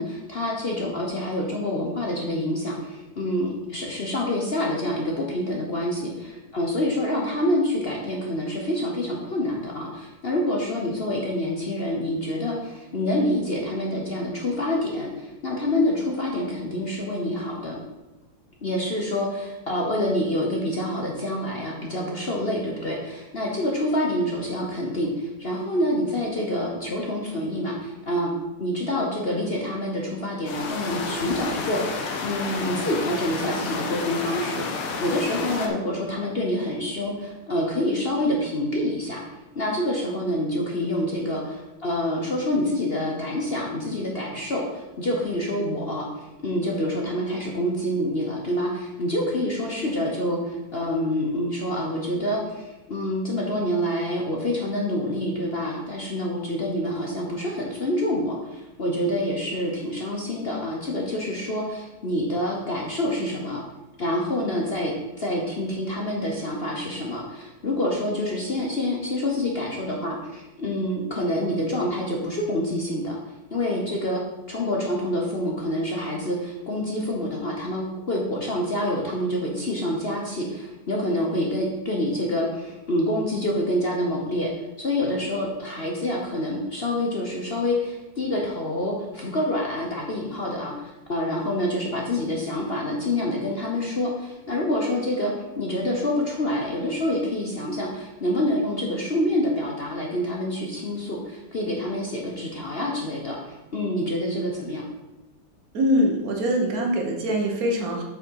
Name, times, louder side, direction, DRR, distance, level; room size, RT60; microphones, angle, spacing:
voice 1, 0.0-17.8 18.6-39.2 39.5-63.6 64.0-73.2 73.5-74.2 74.5-84.5 84.8-104.9, left 1 dB, 45° left, -1 dB, 0.8 m, -27 dB
sound 1, 30.5-35.7, left 4 dB, 75° left, 1.8 m, -30 dB
voice 2, 105.7-108.0, equal, 45° right, 1 dB, 1.5 m, -23 dB
7.9 x 5.2 x 4.7 m, 1.0 s
omnidirectional pair, 2.4 m